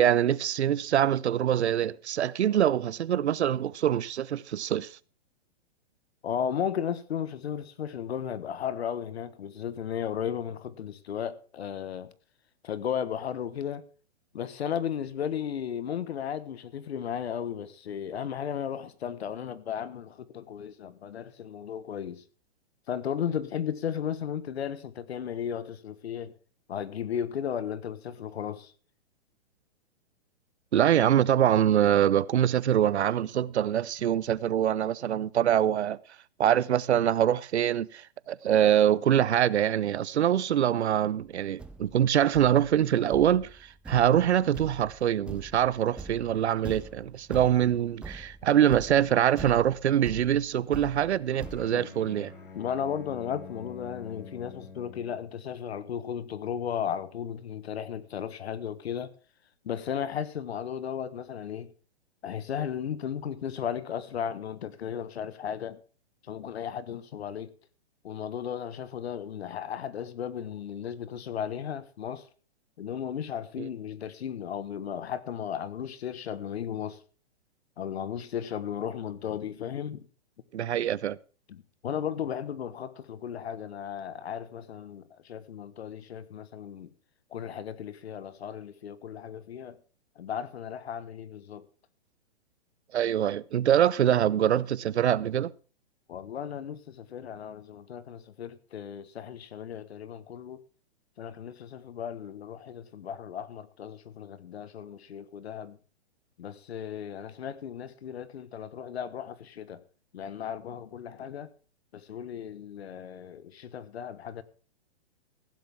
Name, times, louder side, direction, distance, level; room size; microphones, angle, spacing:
voice 1, 0.0-5.0 30.7-36.0 36.4-52.3 73.6-73.7 80.5-81.2 92.9-95.5, right 10 dB, 90° right, 0.7 m, -24 dB
voice 2, 6.2-12.1 12.6-13.8 14.3-22.2 22.9-26.3 26.7-28.7 51.7-51.9 52.5-59.1 59.6-61.7 62.2-65.8 66.2-67.5 68.0-72.3 72.8-77.0 77.8-80.1 81.5-86.9 87.3-89.8 90.1-91.6 96.1-100.6 101.2-105.8 106.4-109.8 110.1-111.5 111.9-114.4, left 8 dB, 75° left, 1.4 m, -35 dB
Thump thud, 41.3-41.4 41.6-51.6, right 3 dB, 5° right, 0.7 m, -44 dB
Bowed string instrument, 51.3-55.3, left 4 dB, 55° left, 5.2 m, -47 dB
15.5 x 11.5 x 3.6 m
hypercardioid pair, 150°, 32 cm